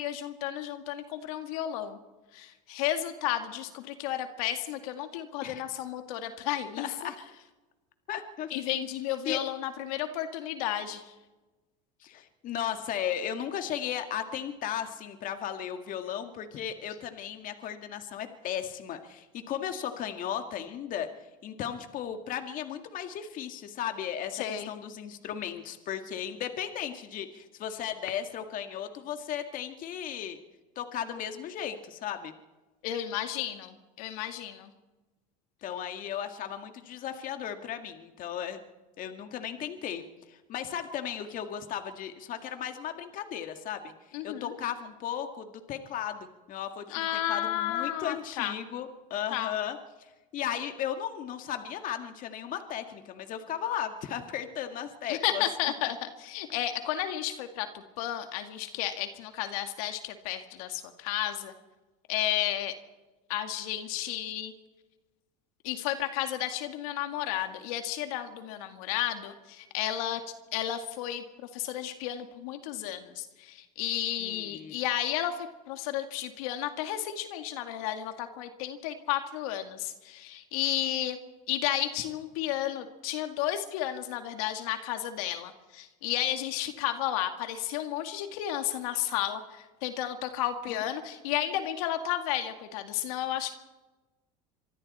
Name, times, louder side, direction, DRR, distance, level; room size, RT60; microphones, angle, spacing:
voice 1, 0.0-2.0 2.3-7.1 8.5-11.1 24.3-24.7 32.8-34.7 44.1-44.5 46.9-48.5 49.3-49.5 55.1-61.5 62.1-62.8 63.3-64.5 65.6-70.2 70.5-71.2 71.5-81.2 81.5-93.5, left 12 dB, 75° left, 7 dB, 2.2 m, -32 dB
voice 2, 6.8-7.2 8.1-8.5 9.3-9.4 12.0-21.1 21.4-30.4 30.8-32.3 35.6-38.6 39.0-40.0 40.3-43.9 44.2-46.9 47.3-49.8 50.3-55.4 55.8-55.9 74.2-74.8 90.7-90.8, left 9 dB, 50° left, 6 dB, 2.1 m, -36 dB
25.5 x 24.0 x 4.3 m, 1.2 s
supercardioid pair, 110°, 18 cm